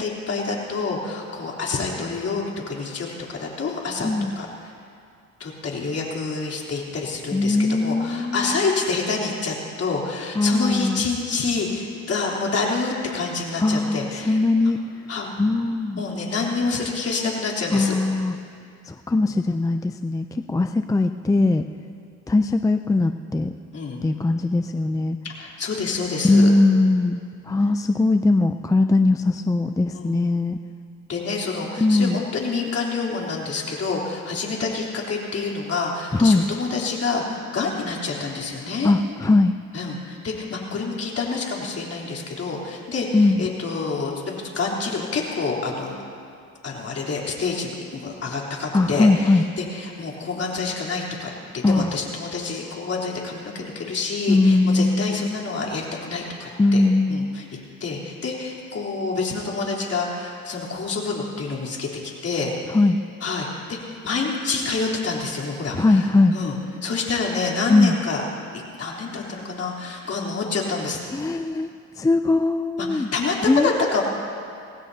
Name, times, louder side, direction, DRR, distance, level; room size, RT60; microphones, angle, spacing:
voice 1, 0.0-4.1 4.4-4.7 5.4-14.4 15.1-15.3 16.0-17.9 23.7-24.0 25.2-26.5 29.9-30.1 31.1-38.9 39.7-46.0 46.6-56.8 57.1-57.4 57.8-61.9 62.2-62.5 63.2-66.1 66.3-66.5 66.8-68.2 68.8-71.0 72.8-74.0, left 4 dB, 50° left, -3 dB, 3.6 m, -27 dB
voice 2, 4.0-4.4 7.3-8.6 10.4-11.0 13.6-14.8 15.4-16.0 17.7-18.4 18.8-21.7 22.3-23.5 24.0-25.2 26.2-27.2 27.4-30.6 31.8-32.2 36.1-36.5 38.8-39.6 43.1-43.5 48.7-49.5 51.6-52.0 54.3-55.3 56.6-57.4 62.7-63.0 65.7-66.4 67.7-68.0 71.1-71.7 72.0-73.1 73.5-73.7, left 2 dB, 10° left, 8 dB, 0.5 m, -20 dB
26.0 x 19.0 x 2.8 m, 2.3 s
cardioid pair, 90°, 30 cm